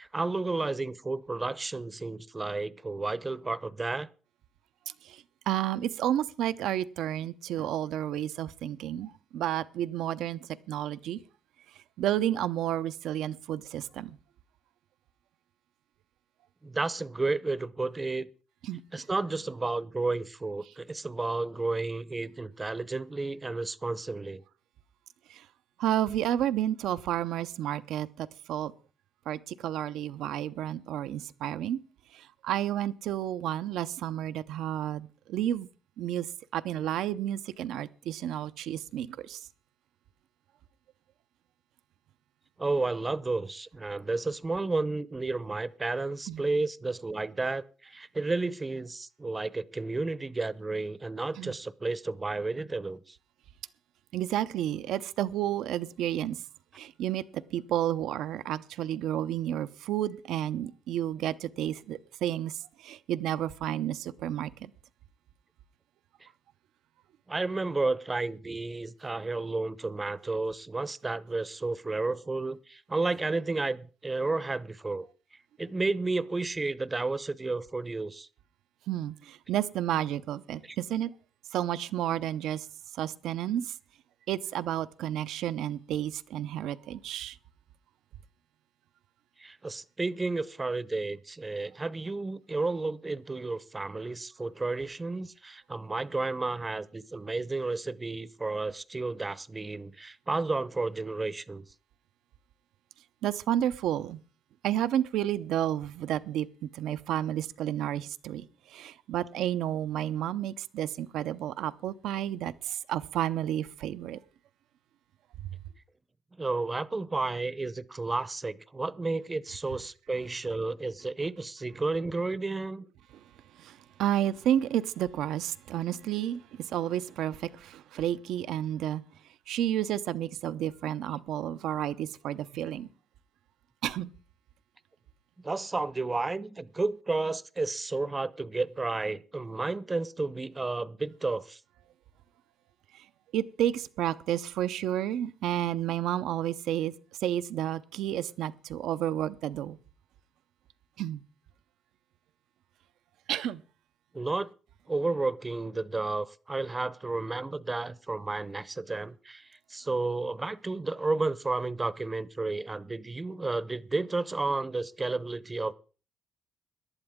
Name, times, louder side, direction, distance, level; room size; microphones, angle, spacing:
voice 1, 0.0-4.1 16.6-18.3 18.9-24.4 42.6-53.2 67.3-75.1 75.6-78.3 80.6-80.8 89.4-101.6 116.4-122.8 135.4-141.6 154.1-154.5 154.9-165.7, right 3 dB, 25° right, 0.7 m, -32 dB
voice 2, 5.0-11.2 12.0-14.2 18.7-18.8 25.3-25.4 25.8-28.7 29.3-31.8 32.1-35.7 36.0-36.3 36.5-39.4 46.3-46.4 51.4-51.5 54.1-56.4 56.7-62.5 62.8-64.7 78.9-81.1 81.5-82.7 82.9-83.7 84.3-87.4 103.2-104.2 104.6-106.5 106.7-114.2 123.6-129.0 129.5-132.9 133.8-134.1 142.9-143.0 143.3-146.9 147.2-149.8 151.0-151.2 153.3-153.6, right 11 dB, 85° right, 0.6 m, -31 dB
18.0 x 11.5 x 3.6 m
cardioid pair, 90°, 0 cm